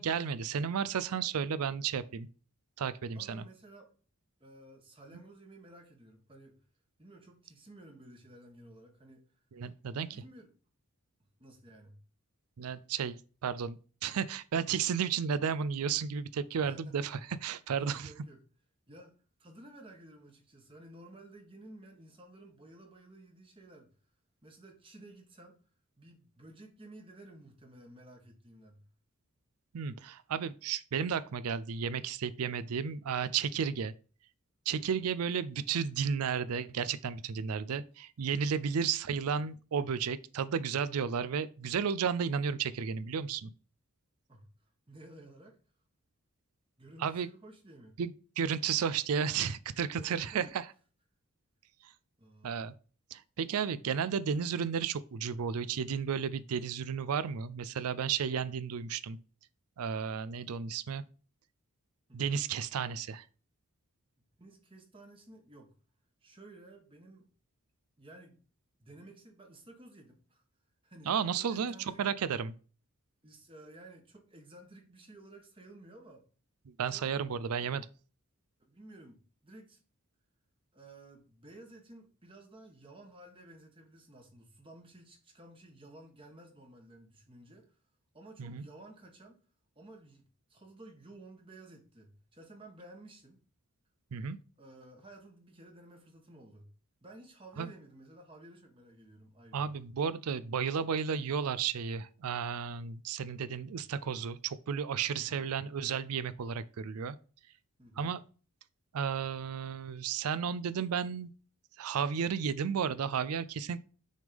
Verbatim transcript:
Gelmedi. Senin varsa sen söyle, ben şey yapayım. Takip edeyim seni. Abi mesela e, salyangoz yemeği merak ediyorum. Hani bilmiyorum, çok tiksinmiyorum böyle şeylerden genel olarak. Hani Ne- neden ki? bilmiyorum nasıl yani. Ne şey, pardon. Ben tiksindiğim için neden bunu yiyorsun gibi bir tepki verdim de pardon. Yok yok. Ya tadını merak ediyorum açıkçası. Hani normalde yenilmeyen, insanların bayıla bayıla yediği şeyler. Mesela Çin'e gitsem bir böcek yemeği denerim muhtemelen, merak ettiğimden. Hmm. Abi şu- benim de aklıma geldi yemek isteyip yemediğim aa, çekirge. Çekirge böyle bütün dinlerde, gerçekten bütün dinlerde yenilebilir sayılan o böcek. Tadı da güzel diyorlar ve güzel olacağına da inanıyorum çekirgenin, biliyor musun? Neye dayanarak? Görüntüsü Abi hoş diye mi? gö- görüntüsü hoş diye, evet. Kıtır kıtır. Aa, Ee, Peki abi, genelde deniz ürünleri çok ucube oluyor. Hiç yediğin böyle bir deniz ürünü var mı? Mesela ben şey yendiğini duymuştum. Ee, neydi onun ismi? Deniz kestanesi. deniz kestanesini yok. Şöyle benim, yani denemek istedim. Ben ıstakoz yedim. Hani Aa, çok nasıldı? Çok egzantrik, merak ederim. yani çok egzantrik bir şey olarak sayılmıyor ama Ben çok, sayarım bu arada, ben yemedim. bilmiyorum. Direkt e, beyaz etin biraz daha yavan haline benzetebilirsin aslında. Sudan bir şey çık- çıkan bir şey yavan gelmez normalde hani düşününce. Ama Hı çok hı. yavan kaçan ama tadı da yoğun bir beyaz etti. Şahsen ben beğenmiştim. Hı hı. E, Hayatımda bir kere deneme fırsatım oldu. Ben hiç havyar Abi, yemedim. Mesela havyarı çok merak ediyorum ayrıca. abi bu arada bayıla bayıla yiyorlar şeyi. Ee, senin dediğin ıstakozu. Çok böyle aşırı Hı hı. sevilen özel bir yemek olarak görülüyor. Hı hı. Ama ee, sen onu dedin, ben havyarı yedim bu arada. Havyar kesin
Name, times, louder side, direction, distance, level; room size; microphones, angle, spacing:
voice 1, 0.0-2.3 2.8-3.4 9.5-10.1 12.6-13.2 13.4-18.1 29.7-33.9 34.7-43.5 47.0-47.3 48.0-50.7 52.4-52.7 53.1-59.2 59.8-61.0 62.1-63.2 71.1-72.5 76.8-77.9 88.4-88.6 94.1-94.4 97.6-97.7 99.5-107.2 108.0-108.2 108.9-111.3 111.8-113.8, right 7 dB, 85° right, 0.4 m, -33 dB
voice 2, 3.1-3.9 4.4-6.6 7.0-9.2 10.1-10.5 11.4-12.0 16.5-17.3 17.8-18.4 18.9-23.9 24.4-25.6 26.0-28.8 38.6-38.8 44.3-44.5 44.9-45.6 46.8-48.0 49.9-50.5 52.2-52.7 62.1-62.3 64.4-65.8 66.2-67.3 68.0-68.4 68.8-70.4 70.8-72.0 73.2-76.2 76.9-77.1 77.6-77.7 78.7-79.8 80.7-87.7 88.1-89.4 89.7-93.4 94.6-96.7 97.0-99.7 103.7-103.8 105.1-105.5 107.8-108.2, right 1 dB, 25° right, 1.3 m, -54 dB
6.3 x 3.6 x 5.1 m
head